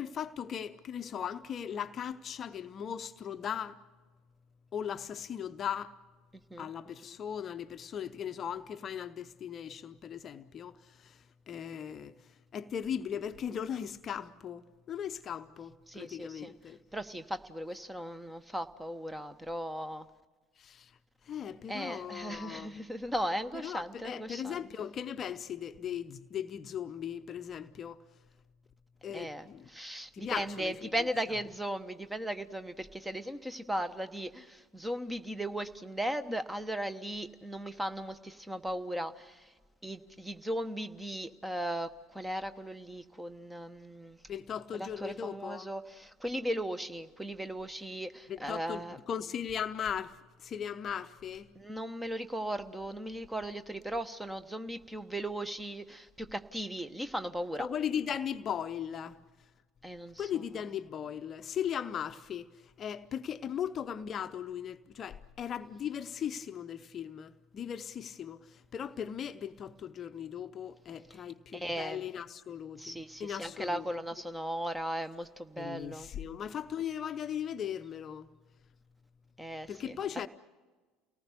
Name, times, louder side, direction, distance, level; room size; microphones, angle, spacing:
voice 1, 0.0-3.8 4.7-5.9 6.6-16.8 20.6-20.9 21.2-22.8 23.6-28.0 29.0-29.7 30.1-30.9 44.3-45.7 48.3-51.5 57.6-59.2 60.2-73.8 75.6-78.3 79.7-80.3, left 8 dB, 35° left, 0.8 m, -38 dB
voice 2, 6.3-6.7 15.9-20.1 21.7-24.9 29.1-39.5 39.8-44.2 44.7-49.0 51.5-57.7 59.8-60.3 71.1-71.2 71.5-72.1 72.8-76.1 79.4-80.0, right 1 dB, 5° right, 1.1 m, -37 dB
29.5 x 19.0 x 6.8 m
figure-of-eight pair, 65°, 0 cm